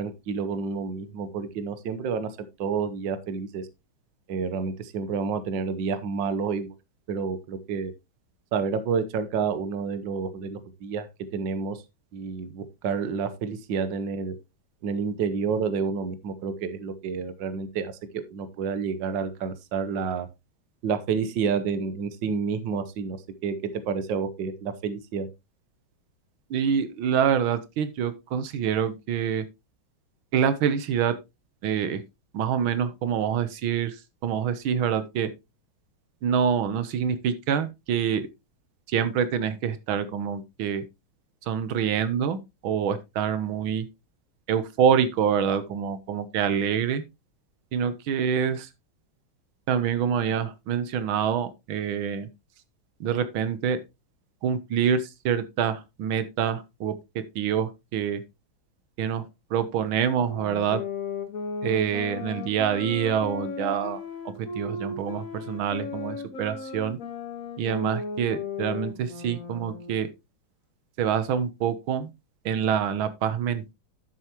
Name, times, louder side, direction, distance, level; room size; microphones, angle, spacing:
voice 1, 0.0-2.3 2.6-3.7 4.3-6.7 7.1-7.9 8.5-11.1 11.3-11.8 12.1-14.4 14.8-20.3 20.8-23.2 23.4-23.5 23.9-25.3, right 5 dB, 70° right, 1.6 m, -29 dB
voice 2, 26.5-29.4 30.3-31.2 31.6-32.0 32.3-34.0 34.2-35.3 36.2-38.3 38.9-40.8 41.5-42.4 42.6-43.9 44.5-47.0 47.7-48.7 49.7-52.3 53.0-53.8 54.4-56.9 57.4-58.2 59.0-59.3 59.5-60.8 61.6-64.0 64.6-67.0 67.6-70.1 71.0-72.1 72.5-73.7, right 8 dB, 85° right, 1.7 m, -26 dB
sound 1, 60.1-70.1, left 4 dB, 45° left, 1.6 m, -36 dB
10.5 x 7.8 x 2.9 m
omnidirectional pair, 2.2 m